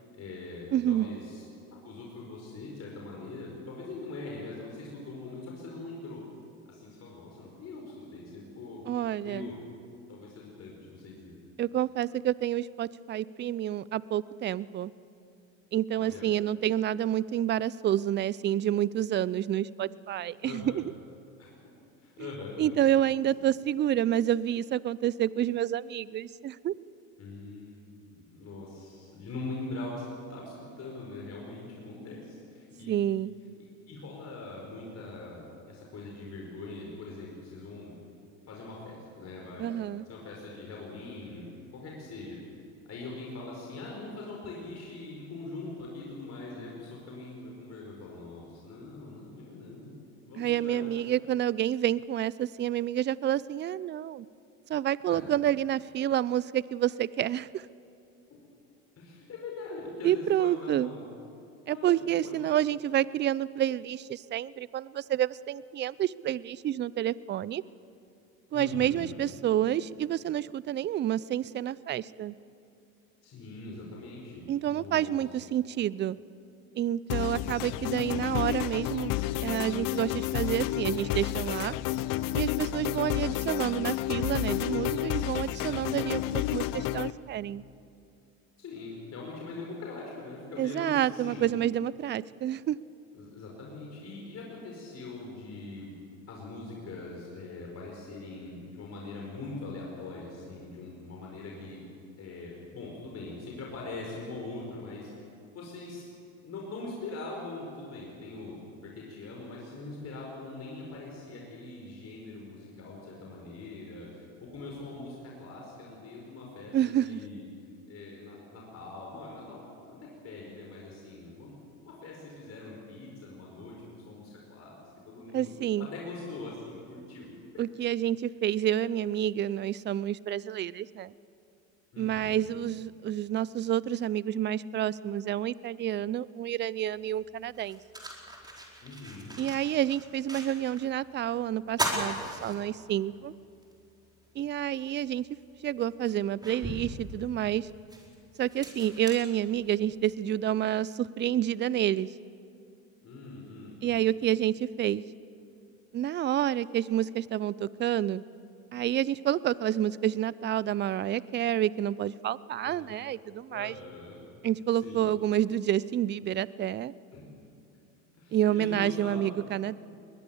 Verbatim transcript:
Eh, Uhum. talvez acusou foi você, de certa maneira. Talvez ele não erre, né, talvez você escutou um momento, só que você não lembrou. Assim, você fala: "Nossa, não fui eu que escutei". Você ficou Olha, meio, talvez relutante, não sei dizer. eu confesso que eu tenho o Spotify Premium há pouco tempo. Então, Olha. assim, eu não tenho nada muito embaraçoso, né, assim, de muitos anos no Spotify. Aham. Aham. Então eu ainda tô segura, mas eu vi isso acontecer com os meus amigos. Hum, nossa, de não lembrar o que você estava escutando, né, realmente acontece. E Sim. e e rola muita essa coisa de vergonha, por exemplo, vocês vão fazer uma festa, né, vai Aham. ser uma festa de Halloween, qualquer que seja. Aí alguém fala assim: "Ah, vamos fazer uma playlist em conjunto aqui e tudo mais", aí a pessoa fica meio fica com vergonha, fala: "Nossa, não, não, melhor não, vamos Aí a minha deixar". amiga, quando alguém vem com essa, assim, a minha amiga já fala assim: "Ah, não, só vai colocando ali na fila a música que você quer É verdade, porque às e vezes fala mais pronto". alto. É Fala assim, porque senão a gente vai criando playlist sempre, e quando você vê, você tem quinhentas playlists no telefone, com as mesmas uhum. pessoas, e você não escuta nenhuma, sem ser na festa. Sim, exatamente. Então não faz muito Nossa. sentido. Então acaba que daí na hora mesmo, eh, a gente gosta de fazer assim, a gente deixa lá, e as pessoas vão ali adicionando na fila, né, de músicas, vão adicionando ali algumas músicas que elas querem. Sim, realmente é mais democrático, né, fica menos Exato, uma coisa assim. mais democrática. Exa exatamente. E e já aconteceu de as músicas, eh, aparecerem de uma maneira muito aleatória, assim, de um uma maneira que, eh, bom, tudo bem, sempre aparece uma ou outra, mas vocês não não esperavam, tudo bem, tem o Porque Te Amo, mas vocês não esperavam nem aparecer aquele gênero musical de certa maneira, ou como eu sou uma música clássica no meio de uma festa de, eh, na Natal. Bom, é Natal até que pede, né, mas assim, uma uma festa que vocês fizeram de pizza numa noite, começou uma música clássica e todo mundo Assim, até gostou, assim, curtiu. o que a gente fez, eu e a minha amiga, nós somos brasileiras, né? Mas Uhum. os, os nossos outros amigos mais próximos é um italiano, um iraniano e um canadense. Uhum. E aí a gente fez uma reunião de Natal ano passado, só nós cinco. E aí a gente chegou a fazer uma playlist e tudo mais. Só que assim, eu e a minha amiga, a gente decidiu dar uma surpreendida neles. Hum, hum. E aí o que a gente fez? Na hora que as músicas estavam tocando, aí a gente colocou aquelas músicas de Natal da Mariah Carey, que não pode faltar, né, e tudo mais. Aham. A gente colocou Sim. algumas do Justin Bieber até, em E homenagem ao amigo ajudava. canadense.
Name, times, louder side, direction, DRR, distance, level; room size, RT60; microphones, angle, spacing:
voice 1, 0.0-1.4 1.8-6.2 6.7-8.9 9.2-9.6 10.1-11.4 15.9-16.3 20.4-20.9 21.4-21.5 22.0-23.4 27.2-33.0 33.9-38.0 38.5-39.7 40.0-42.5 42.8-50.9 55.1-55.2 58.3-58.4 59.0-61.1 61.7-62.4 68.5-69.2 73.2-75.2 88.6-91.5 93.1-95.9 96.3-101.8 102.2-105.1 105.5-106.0 106.3-117.4 117.9-119.6 119.9-120.0 120.2-125.5 125.8-127.3 131.9-132.4 138.8-139.4 153.0-154.0 162.6-162.9 163.5-164.2 164.7-165.1 167.1-167.2 168.2-169.2, left 3 dB, 40° left, -2 dB, 5.1 m, -42 dB
voice 2, 0.7-1.1 8.9-9.5 11.6-14.9 15.7-20.8 22.2-26.7 32.9-33.3 39.6-40.1 50.4-54.3 54.7-57.7 60.0-60.9 61.7-67.6 68.5-72.3 74.5-76.2 76.8-81.7 82.3-87.6 90.6-92.8 116.7-117.2 125.3-125.9 127.6-131.1 132.0-137.8 139.4-143.3 144.4-145.3 145.6-147.7 148.4-152.1 153.8-155.0 155.9-158.2 158.7-163.7 164.4-166.9 168.3-169.8, right 11 dB, 30° right, 20 dB, 0.5 m, -29 dB
sound 1, 77.1-87.1, left 15 dB, 55° left, 0.8 m, -31 dB
sound 2, 136.9-137.0 137.5-140.9 141.2-141.3 141.7-143.2 143.6-143.7 145.1-145.2 145.8-150.0, right 1 dB, 10° right, 4.8 m, -37 dB
21.0 x 21.0 x 7.1 m, 2.5 s
hypercardioid pair, 85°, 39 cm